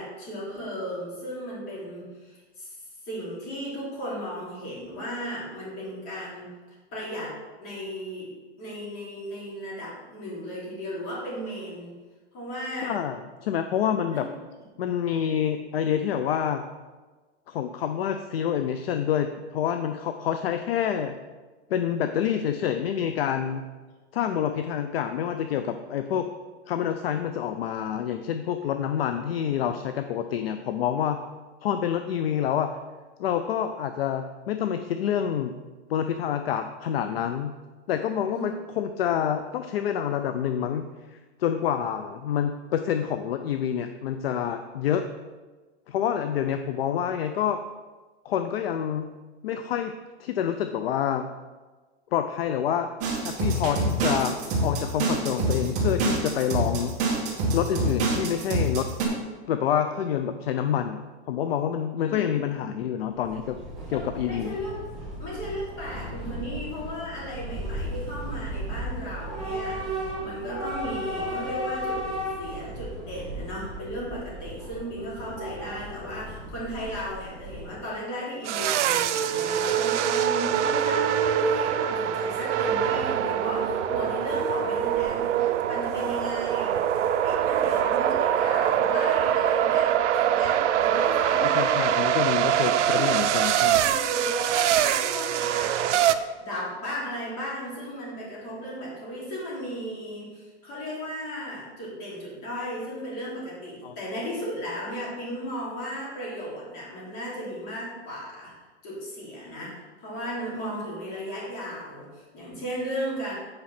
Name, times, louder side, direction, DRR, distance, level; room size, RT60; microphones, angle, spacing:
voice 1, 0.0-2.7 3.0-11.9 12.3-12.9 14.1-14.2 38.3-38.5 62.0-62.6 64.3-64.8 65.2-72.1 72.4-85.4 85.7-86.8 87.2-92.0 92.5-108.5 108.8-113.4, equal, 25° left, -6 dB, 3.1 m, -36 dB
voice 2, 12.8-14.3 14.8-16.7 17.5-21.2 21.7-23.6 24.1-26.3 26.7-31.2 31.6-32.7 33.2-35.5 35.9-37.5 37.9-45.0 45.9-47.6 48.2-49.1 49.4-49.9 50.2-51.3 52.1-52.9 53.2-54.4 54.6-56.9 57.5-58.9 59.5-63.6 63.9-64.5 91.4-93.8 103.8-103.9, left 9 dB, 55° left, 8 dB, 0.5 m, -27 dB
sound 1, 53.0-59.0, right 2 dB, 20° right, 2.0 m, -26 dB
Train / Subway metro underground, 63.1-77.9, right 1 dB, ahead, 2.6 m, -35 dB
sound 2, 78.4-96.1, right 10 dB, 85° right, 0.7 m, -24 dB
8.7 x 5.0 x 5.9 m, 1.3 s
supercardioid pair, 175°, 35 cm